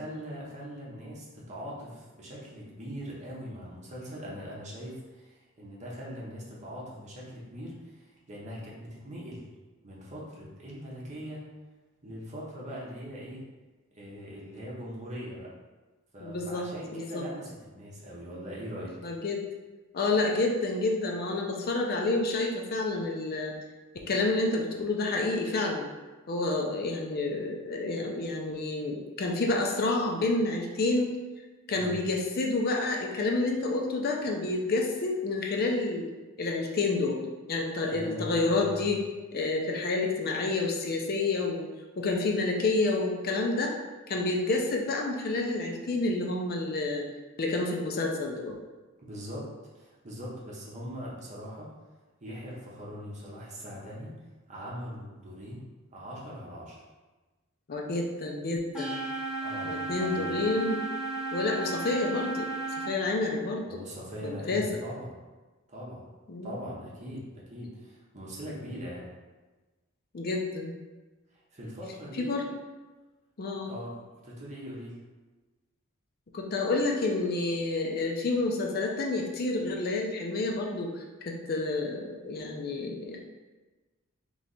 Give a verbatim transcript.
خلّى خلّى الناس تتعاطف بشكل كبير أوي مع المسلسل. أنا أنا شايف إن ده خلّى الناس تتعاطف بشكل كبير، لإنها كانت بتتنقل من فترة الملكية للفترة بقى اللي هي إيه، آآ اللي هي الجمهورية بقى. ف بالضبط، فعشان كده بالضبط. لمست الناس أوي والّا إيه رأيِك؟ آه جدًا. آه لأ جدًا، جدًا. ما هو أنا باتفرّج عليه وشايفة فعلًا ال الكلام اللي أنت بتقوله ده حقيقي فعلًا. هو يعني ي يعني كان في بقى صراع بين عيلتين، كانوا إمم. بيجسّدوا بقى الكلام اللي أنت قُلته ده كان بيتجسّد من خلال ال العيلتين دول. يعني الت التغيُّرات آه. دي آآ في الحياة الاجتماعية والسياسية و وكان في ملكية والكلام ده، كان بيتجسّد بقى من خلال العيلتين اللي هم ال اللي كانوا في المسلسل دول. بالضبط، بالضبط. بس هم بصراحة يحيى الفخراني وصلاح السعدني عملوا دورين عشرة على عشرة. آه جدًا، جدًا. آه. الاتنين دورين ولأ وصفيّة برضه، صفيّة العِمَري برضه وصفيّة العِمَري ممتازة. طبعًا، طبعًا، إمم. طبعًا أكيد، أكيد. ممثلة كبيرة يعني. جدًا. في الفترة في دي برضه آه. آه، كنتِ هتقولي إيه قولي لي؟ كنت هاقول لك إن آآ في مسلسلات تانية كتير غير ليالي الحلمية برضه كانت يعني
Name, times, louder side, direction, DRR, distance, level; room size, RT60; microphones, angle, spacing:
voice 1, 0.0-9.5 9.8-11.4 12.0-13.4 13.9-15.5 16.1-19.0 31.7-32.0 37.8-38.9 49.0-49.5 49.7-51.7 52.2-54.1 54.5-55.6 55.9-56.8 59.4-60.4 63.7-65.1 65.7-66.0 66.4-69.1 71.3-72.3 73.7-75.0, equal, 35° right, -5 dB, 1.0 m, -41 dB
voice 2, 16.2-16.7 16.9-17.2 19.0-19.4 19.9-23.5 23.9-25.9 26.3-31.2 31.7-36.1 36.4-37.2 37.5-41.7 42.0-43.7 44.1-47.0 47.4-48.6 57.7-59.0 59.6-60.8 61.3-62.5 62.9-63.8 64.2-64.7 66.3-66.6 70.1-70.7 72.2-72.5 73.4-73.7 76.3-83.2, left 2 dB, 45° left, 0 dB, 0.5 m, -29 dB
sound 1, 58.7-62.9, right 2 dB, 5° right, 0.9 m, -34 dB
3.3 x 3.1 x 4.0 m, 1.2 s
head